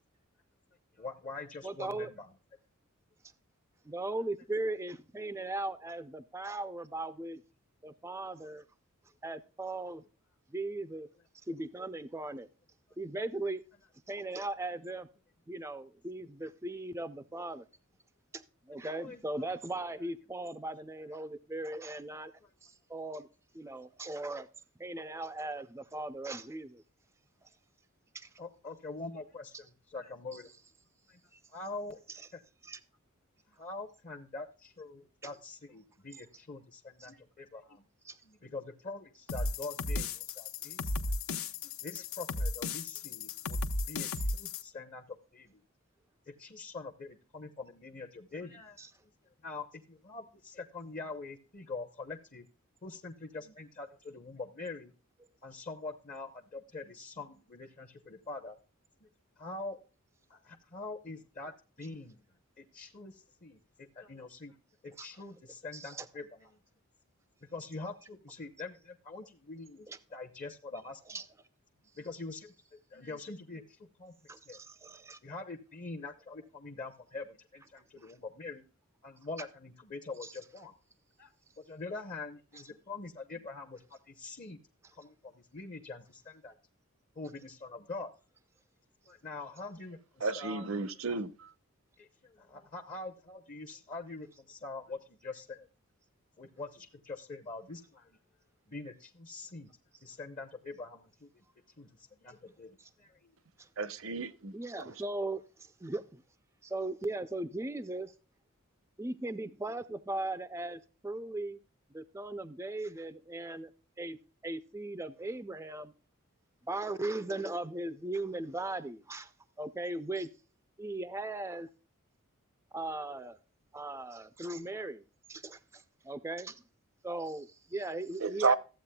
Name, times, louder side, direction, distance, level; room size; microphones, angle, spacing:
voice 1, 1.0-2.3 18.7-19.2 22.4-22.5 28.4-30.5 31.1-31.2 31.5-32.0 32.3-32.4 33.6-37.8 38.2-41.0 41.8-43.6 43.9-45.6 46.3-48.8 49.4-52.4 52.8-54.9 55.4-58.6 59.0-59.1 59.4-59.8 60.3-62.2 62.6-64.5 64.8-66.6 67.5-71.0 72.0-72.5 72.9-74.1 74.5-74.6 75.2-78.6 79.0-80.7 81.2-81.3 81.6-84.6 85.0-86.5 87.2-88.1 89.0-90.7 91.1-91.2 92.0-95.7 96.4-98.2 98.7-99.7 100.0-101.4 101.8-103.3, left 3 dB, 35° left, 0.8 m, -44 dB
voice 2, 1.6-2.1 3.9-7.4 7.8-8.6 9.2-10.0 10.5-11.1 11.5-12.5 13.0-13.6 14.1-15.1 15.5-17.7 18.3-22.3 22.6-23.3 23.5-24.5 24.8-26.8 28.1-28.3 31.3-31.4 32.1-32.2 32.6-32.8 37.0-37.1 38.1-38.2 48.8-48.9 65.0-65.1 65.7-66.1 69.9-70.0 71.1-71.2 74.3-75.2 78.0-78.1 80.2-80.3 102.8-102.9 103.6-103.7 104.5-106.2 106.6-108.1 109.0-111.6 111.9-113.7 114.0-114.2 114.4-115.9 116.7-119.3 119.6-120.3 120.8-121.7 122.7-123.4 123.7-125.0 125.3-126.6 127.0-128.5, right 2 dB, 10° right, 0.4 m, -38 dB
sound 1, 39.3-44.6, left 2 dB, 80° left, 0.9 m, -35 dB
voice 3, 90.2-91.5 103.8-104.9 128.2-128.5, right 4 dB, 70° right, 0.7 m, -32 dB
14.0 x 8.1 x 2.2 m
head